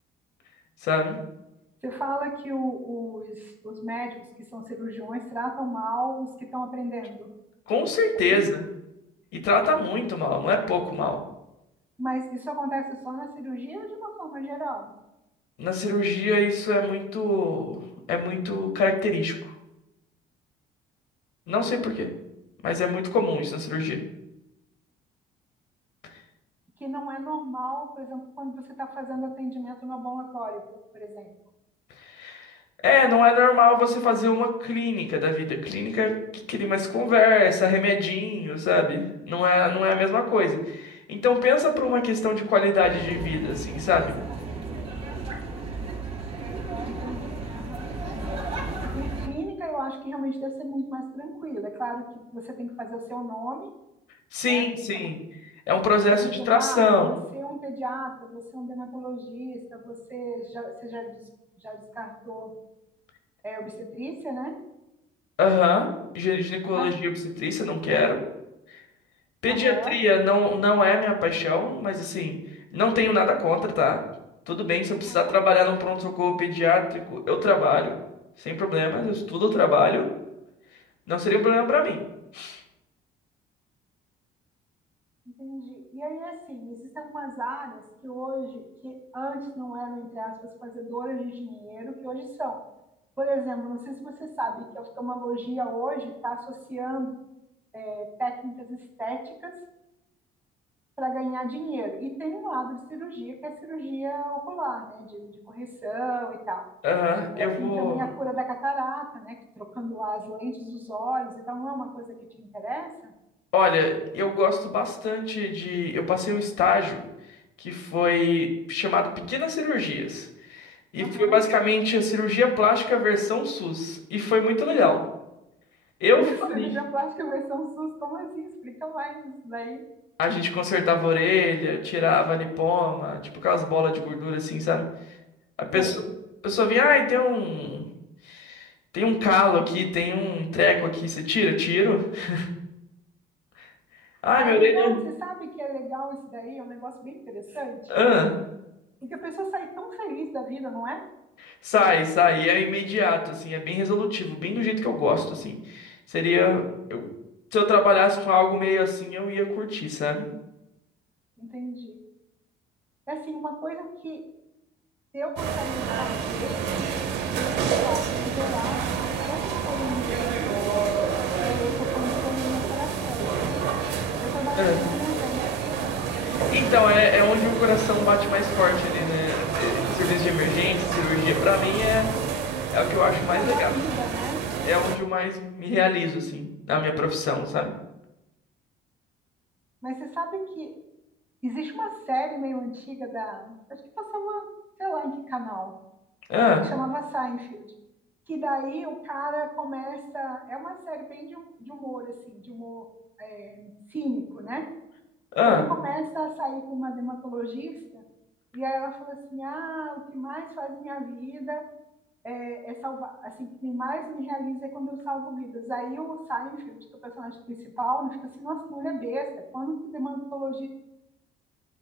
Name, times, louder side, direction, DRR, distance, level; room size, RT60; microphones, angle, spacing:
voice 1, 0.8-1.2 7.7-8.7 9.3-11.2 15.6-17.8 18.1-19.5 21.5-22.1 22.6-24.0 32.1-32.5 32.8-36.1 36.5-44.1 54.3-55.2 55.7-57.1 65.4-65.9 66.1-67.1 67.4-68.2 69.4-72.4 72.7-74.0 74.5-78.0 78.4-80.0 81.1-82.0 82.3-82.6 106.8-108.0 113.5-117.0 117.6-120.3 120.5-125.0 126.0-126.2 126.5-126.7 130.2-134.9 135.6-136.0 136.4-137.9 138.3-138.7 138.9-142.5 143.6-143.7 144.2-145.0 147.9-148.4 151.4-156.6 156.9-157.1 157.5-160.3 174.6-174.8 176.2-182.1 182.7-183.7 184.6-187.7 196.3-196.7 205.4-205.7, left 4 dB, 90° left, 6 dB, 1.6 m, -23 dB
voice 2, 1.8-4.2 4.5-7.3 8.3-8.4 12.0-14.9 26.8-31.3 46.9-47.9 48.8-52.0 52.3-53.7 54.4-55.1 56.2-61.2 61.6-62.5 63.4-64.5 66.7-66.9 69.5-70.0 75.0-75.3 85.4-92.6 93.2-97.1 97.7-99.5 101.0-106.7 107.3-113.1 121.0-121.4 126.1-129.8 135.7-136.1 144.4-148.0 149.0-151.0 161.4-162.0 163.1-164.2 165.1-170.5 171.4-173.6 174.2-175.4 183.4-184.4 189.8-190.7 191.4-194.5 194.8-195.7 196.6-197.7 198.3-202.8 203.2-204.7 205.4-208.0 208.5-211.6 212.2-219.3 219.5-220.7, right 1 dB, 10° right, 2 dB, 2.1 m, -33 dB
sound 1, 42.8-49.3, right 3 dB, 35° right, 2.4 m, -33 dB
sound 2, 165.4-185.0, right 7 dB, 85° right, 0.9 m, -28 dB
12.0 x 9.0 x 2.3 m, 0.89 s
cardioid pair, 110°, 17 cm